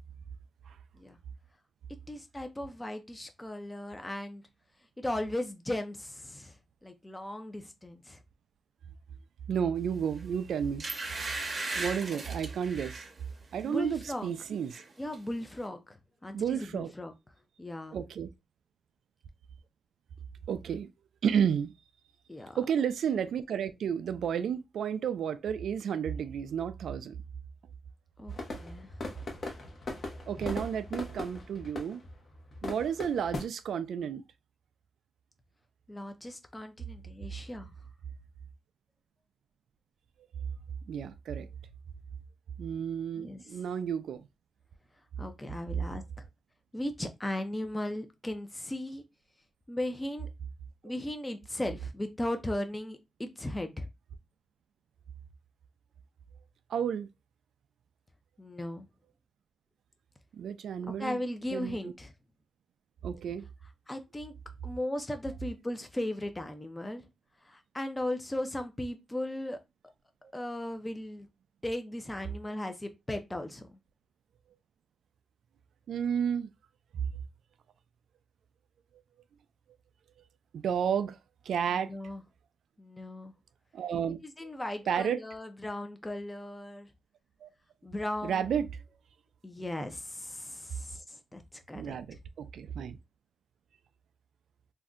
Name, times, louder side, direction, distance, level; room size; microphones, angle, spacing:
voice 1, 2.1-4.4 5.0-6.6 6.8-8.2 13.6-14.3 15.0-16.0 16.2-17.1 17.6-18.0 22.3-22.5 28.2-28.3 28.6-28.9 35.9-37.7 43.2-43.4 45.2-46.2 46.7-49.0 49.7-50.3 50.8-53.9 58.4-58.9 61.0-62.1 63.9-64.3 64.6-67.0 67.4-69.6 70.3-71.3 71.6-73.8 81.7-82.2 82.8-83.3 84.2-86.9 87.8-88.6 89.4-92.0, left 1 dB, 15° left, 0.5 m, -37 dB
voice 2, 9.5-10.9 11.8-13.0 13.5-14.8 16.3-16.9 17.9-18.3 20.5-20.9 21.2-21.7 22.6-27.2 30.3-32.0 32.6-34.2 40.9-41.5 42.6-44.3 56.7-57.1 60.3-61.2 61.5-61.9 63.0-63.4 75.9-76.5 80.5-81.2 81.5-81.9 83.7-84.2 84.9-85.2 87.4-87.5 88.2-88.7 91.7-93.0, right 8 dB, 80° right, 0.3 m, -32 dB
sound 1, 10.1-10.3 10.8-13.1 13.6-13.8 14.1-14.9 15.1-15.2, right 3 dB, 35° right, 0.8 m, -37 dB
sound 2, 28.3-33.4, left 2 dB, 50° left, 0.8 m, -39 dB
2.5 x 2.1 x 3.6 m
cardioid pair, 95°, 0 cm